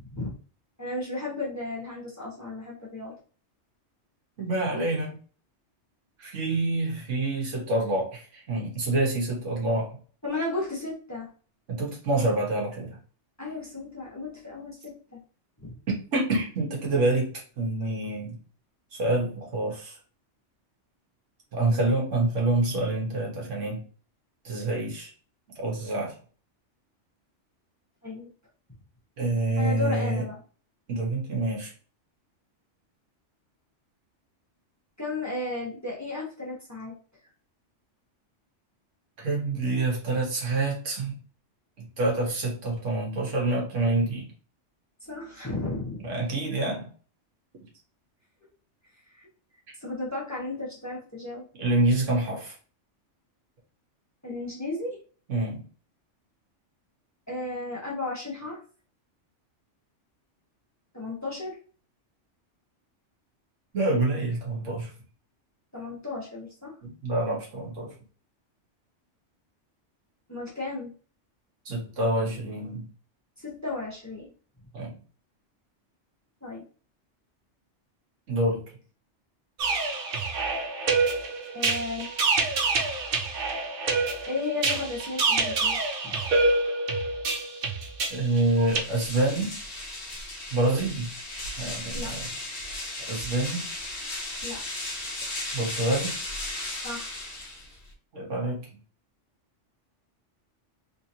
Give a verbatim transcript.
أنا مش باحب ال الهندسة أصلًا، أنا باحب الرياضة. ما علينا. في في ست أضلاع، إمم، سداسي ست أضلاع. طب ما أنا قُلت ستة. أنت قُلت اتناشر بعدها على طول. أيوه بس أنت قُلت في الأول ستة. أنت كده باين إني سؤال وخلاص. هنخلّيهم هنخلّيهم سؤالين تلاتة عشان إيه، ما تزهقيش أو تزعلي. طيب. أنا دوري أنا آآ بقى. دورِك أنتِ ماشي. كام آآ دقيقة في ثلاث ساعات؟ كام دقيقة في تلات ساعات؟ تلاتة في ستة بتمنتاشر، مية وتمانين دقيقة. صح. ما أكيد يعني. بس كنت أتوقع إن أنت مش هتعرف تجاوب. الإنجليزي كام حرف؟ الإنجليزي؟ إمم. آآ أربعة وعشرين حرف. تمنتاشر. لأ قليل تمنتاشر. تمنتاشر صح؟ لا، لأ مش تمنتاشر. أومال كام؟ ستة وعشرين. ستة وعشرين. إمم. طيب. دورِك. آآ إيه هي اللغة الرسمية في البرازيل؟ آآ أسباني، برازيلي يعني. لأ. أسباني، لأ. برتغالي. صح. عيب عليكِ.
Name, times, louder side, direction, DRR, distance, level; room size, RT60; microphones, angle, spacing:
voice 1, 0.8-3.1 10.2-11.3 13.4-15.2 15.6-15.7 21.7-21.9 28.0-28.3 29.6-30.4 35.0-36.9 45.0-46.1 49.1-49.3 49.8-51.5 54.2-55.0 57.3-58.6 60.9-61.6 65.7-66.7 70.3-70.9 73.4-74.3 76.4-76.6 81.5-82.1 84.2-85.8 86.0-86.2 91.9-92.2 94.4-94.6 96.8-97.2, left 2 dB, 15° left, -5 dB, 1.2 m, -34 dB
voice 2, 4.4-5.2 6.2-10.0 11.7-13.0 16.1-18.4 18.9-20.0 21.5-23.8 24.4-25.1 25.6-26.1 29.2-30.2 30.9-31.7 39.2-41.2 41.8-44.3 46.0-46.9 51.6-52.5 55.3-55.7 63.7-64.9 66.8-67.9 71.6-72.9 74.7-74.9 78.3-78.6 88.1-89.5 90.5-91.1 91.6-92.3 93.1-93.7 95.5-96.1 98.1-98.6, right 2 dB, 80° right, -2 dB, 1.5 m, -27 dB
sound 1, 79.6-88.8, right 3 dB, 55° right, 0.8 m, -27 dB
sound 2, 88.2-97.9, left 1 dB, 55° left, 1.0 m, -36 dB
3.3 x 3.0 x 2.7 m, 0.39 s
omnidirectional pair, 1.2 m